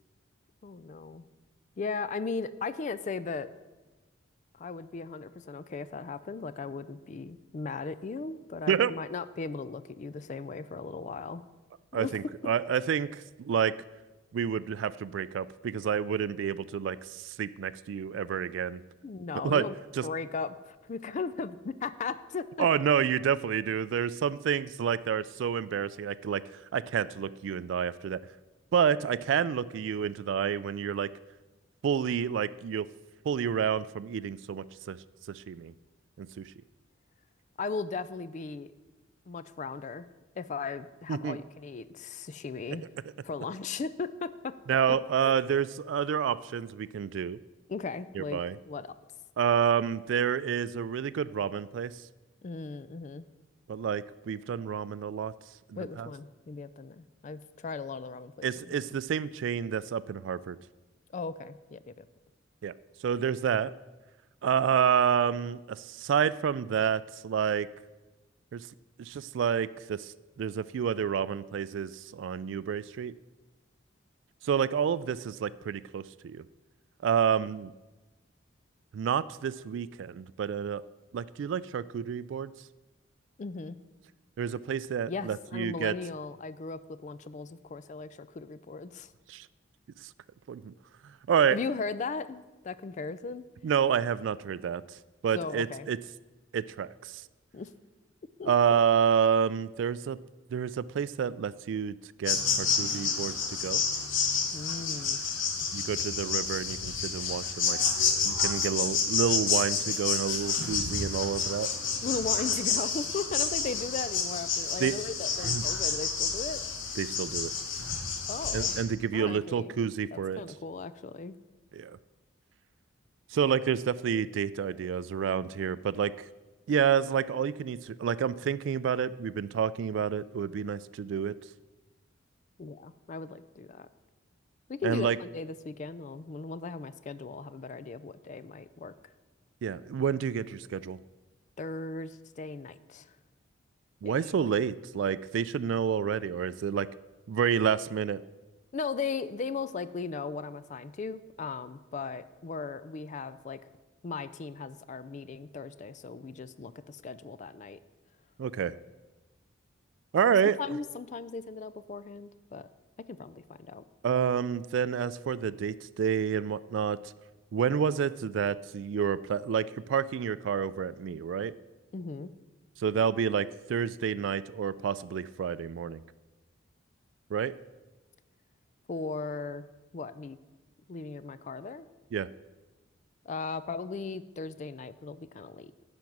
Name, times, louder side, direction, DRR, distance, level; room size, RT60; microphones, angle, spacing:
voice 1, 0.6-1.3 1.8-3.5 4.5-11.4 11.9-12.1 19.0-19.7 20.0-22.7 37.6-38.7 39.3-40.1 40.4-42.9 43.2-44.5 44.9-45.0 45.2-45.3 47.7-48.4 48.7-48.9 52.4-53.2 55.8-58.8 61.1-62.1 83.4-83.8 85.1-89.1 91.5-93.4 95.3-95.9 97.5-97.7 98.4-98.5 104.5-105.2 112.0-116.6 118.3-118.8 119.1-119.8 120.1-121.4 132.6-133.9 134.7-138.9 141.6-143.1 144.0-144.5 148.7-153.6 154.0-157.8 160.6-162.7 163.1-163.8 171.9-172.3 178.9-179.6 179.9-180.4 180.9-181.9 183.2-185.7, left 4 dB, 40° left, 15 dB, 0.3 m, -37 dB
voice 2, 11.9-13.8 14.3-18.8 19.4-19.7 20.0-20.1 22.6-26.4 26.7-28.2 28.7-31.1 31.8-32.9 33.3-35.0 35.3-35.7 36.2-36.4 41.1-41.4 44.7-47.4 48.1-48.6 49.4-51.9 53.7-55.3 55.7-56.1 58.4-60.6 62.6-62.7 63.0-63.7 64.4-67.7 68.5-68.7 69.0-73.1 74.4-76.4 77.0-77.7 78.9-80.8 81.1-82.5 84.4-86.0 89.3-89.5 90.0-90.1 90.5-90.7 91.3-91.6 93.6-94.8 95.2-96.0 96.5-97.2 98.5-100.2 100.5-103.3 103.6-103.8 105.7-107.8 108.2-111.7 114.8-115.0 115.4-115.6 117.0-117.5 118.5-120.4 121.7-122.0 123.3-126.3 126.7-131.3 134.8-135.2 139.6-141.0 144.0-146.9 147.3-148.2 158.4-158.8 160.1-160.6 164.0-167.0 167.5-171.5 172.8-176.0 177.3-177.5 182.1-182.3, right 7 dB, 65° right, 17 dB, 0.3 m, -29 dB
sound 1, 102.3-118.8, left 5 dB, 75° left, 1.2 m, -30 dB
10.5 x 5.3 x 6.0 m, 1.1 s
head